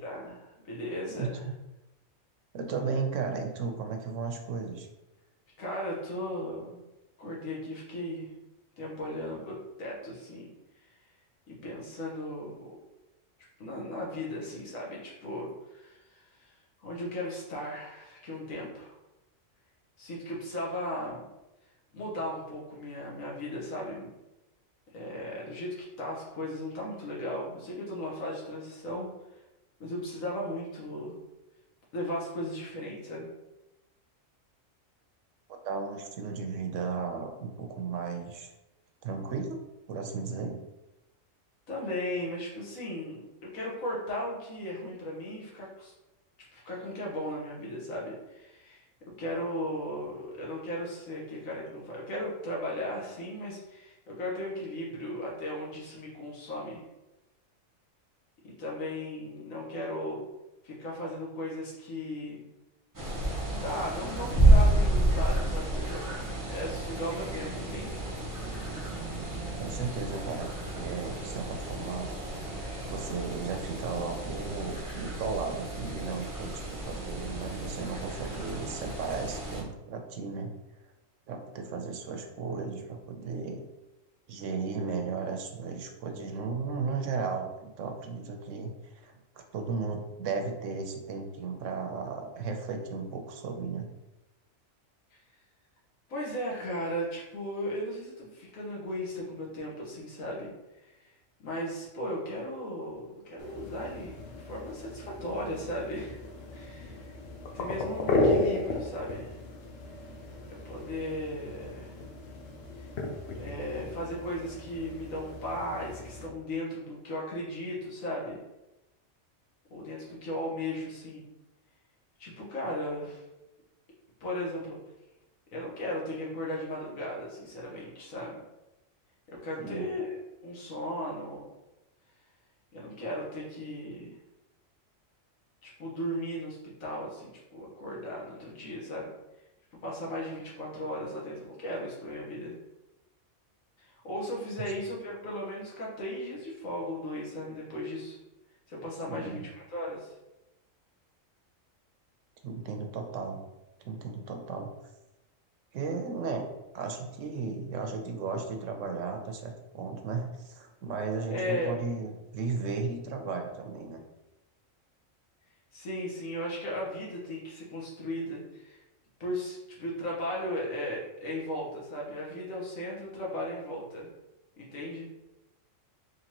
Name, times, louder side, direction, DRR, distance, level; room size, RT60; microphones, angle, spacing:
voice 1, 0.0-1.4 5.6-6.8 7.2-8.3 8.8-10.5 10.8-11.1 11.5-12.7 13.6-16.5 16.8-19.0 20.0-21.3 21.9-24.1 24.9-29.1 29.8-31.1 31.9-33.3 41.7-45.9 46.5-48.9 49.2-56.8 58.4-60.2 60.6-62.4 63.6-66.0 66.5-68.0 95.1-95.2 96.1-100.5 100.8-101.1 101.4-106.2 106.5-107.1 107.5-109.3 110.5-111.9 112.7-112.9 113.3-118.4 119.7-121.2 122.2-123.2 124.2-124.8 125.5-128.4 129.3-130.2 130.4-131.5 132.7-134.1 135.6-139.1 139.8-142.6 143.8-148.2 148.7-150.2 161.3-161.8 165.7-168.8 169.2-174.1 174.6-175.1, left 1 dB, 85° left, -4 dB, 1.5 m, -36 dB
voice 2, 2.5-4.9 35.5-38.5 39.0-39.6 39.9-40.6 69.6-72.1 72.9-80.5 81.3-83.6 84.3-93.9 129.6-129.9 149.1-149.4 152.4-153.4 153.8-154.7 155.7-156.5 156.7-164.0, right 4 dB, 70° right, 4 dB, 0.9 m, -35 dB
sound 1, 62.9-79.6, right 1 dB, 20° right, 0.7 m, -30 dB
sound 2, 103.4-116.3, left 2 dB, 60° left, 0.8 m, -34 dB
4.0 x 3.2 x 2.9 m, 0.98 s
omnidirectional pair, 1.4 m